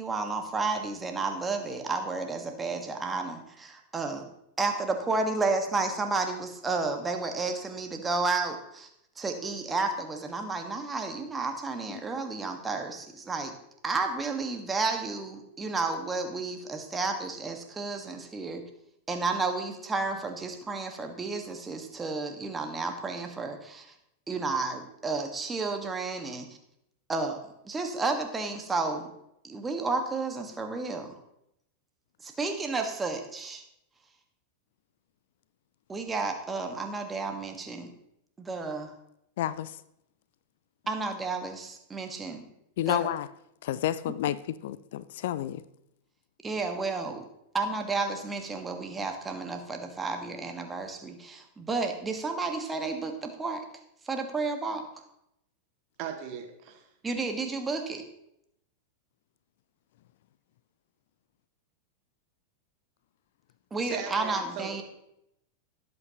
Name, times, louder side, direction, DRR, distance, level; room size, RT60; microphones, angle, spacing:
voice 1, 0.0-4.3 4.6-8.9 9.2-13.5 13.8-18.6 19.1-23.9 24.3-26.5 27.1-27.4 27.6-29.1 29.4-31.1 32.2-33.6 35.9-37.9 38.4-38.9 40.9-42.4 42.9-43.1 46.4-47.2 47.5-53.6 54.0-54.8 57.0-58.0 63.7-64.8, right 3 dB, 15° right, 4 dB, 1.5 m, -31 dB
voice 2, 39.4-39.8 42.8-43.3 43.6-45.6, left 12 dB, 55° left, 16 dB, 0.4 m, -30 dB
voice 3, 56.0-56.9 63.8-64.8, right 8 dB, 40° right, 3 dB, 2.0 m, -38 dB
17.5 x 8.0 x 3.0 m, 0.80 s
figure-of-eight pair, 90°, 0 cm